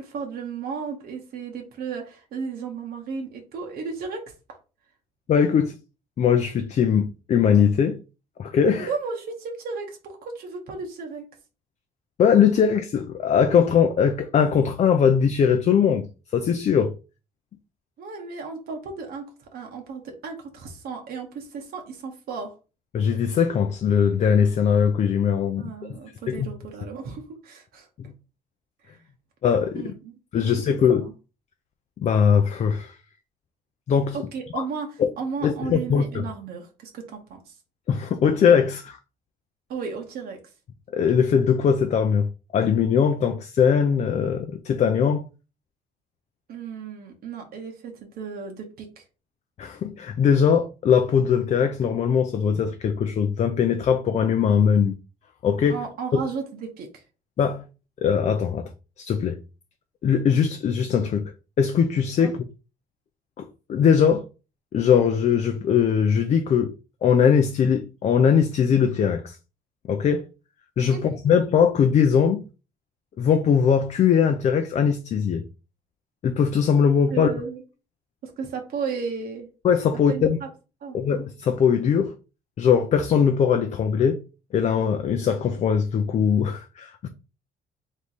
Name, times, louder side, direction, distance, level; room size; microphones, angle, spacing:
voice 1, 0.0-4.2 8.8-11.2 18.0-22.5 25.6-27.9 28.9-29.0 29.7-30.1 30.4-30.6 30.9-31.1 34.1-34.9 35.2-37.5 39.7-40.4 46.5-49.0 55.7-57.0 62.2-62.3 70.9-71.0 77.1-77.6 78.2-79.5 80.1-80.5 80.8-81.0, right 5 dB, 65° right, 1.1 m, -34 dB
voice 2, 5.3-5.8 6.2-8.0 8.4-8.9 12.2-16.1 16.3-16.9 22.9-25.7 26.3-26.5 28.0-28.1 29.4-29.9 30.3-31.1 32.0-33.0 33.9-34.2 34.6-34.7 35.0-35.1 35.4-36.2 37.9-39.0 40.9-42.3 42.5-45.3 49.6-55.0 55.4-55.8 57.4-57.6 58.0-58.7 59.0-59.4 60.0-61.3 61.6-62.4 63.4-64.2 64.7-66.7 67.0-69.4 69.9-70.2 70.8-72.4 73.2-75.4 76.2-77.3 79.6-80.4 80.9-82.1 82.6-84.2 84.5-87.1, left 7 dB, 40° left, 0.5 m, -20 dB
3.5 x 3.1 x 4.1 m
cardioid pair, 110°, 17 cm